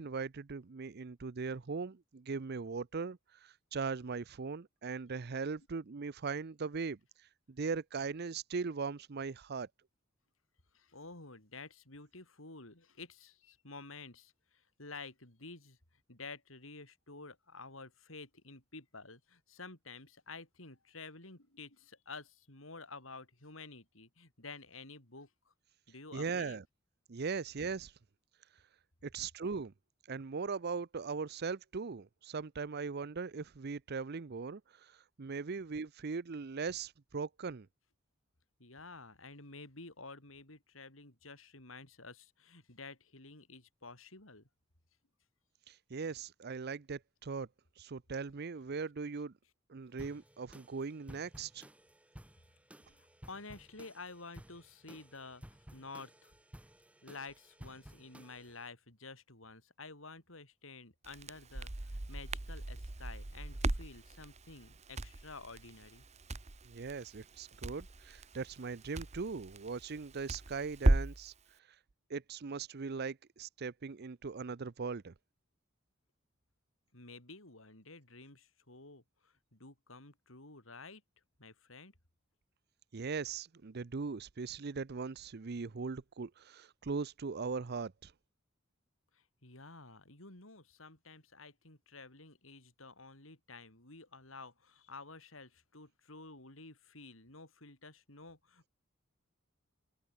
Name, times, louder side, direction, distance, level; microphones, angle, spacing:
voice 1, 0.0-7.0 7.5-9.7 26.1-26.6 27.1-27.9 29.0-29.7 30.1-37.7 45.7-47.5 47.8-49.3 49.7-51.7 66.6-71.3 72.1-75.1 82.9-88.1, right 4 dB, 55° right, 0.6 m, -39 dB
voice 2, 10.7-15.8 16.1-25.5 25.9-26.6 38.6-44.5 52.9-55.4 55.7-56.3 57.0-66.0 76.9-81.0 81.4-81.9 89.1-98.7, left 3 dB, 90° left, 6.2 m, -51 dB
sound 1, 50.0-58.7, equal, 5° right, 1.4 m, -56 dB
Crackle, 61.0-71.3, right 1 dB, 35° right, 1.0 m, -37 dB
head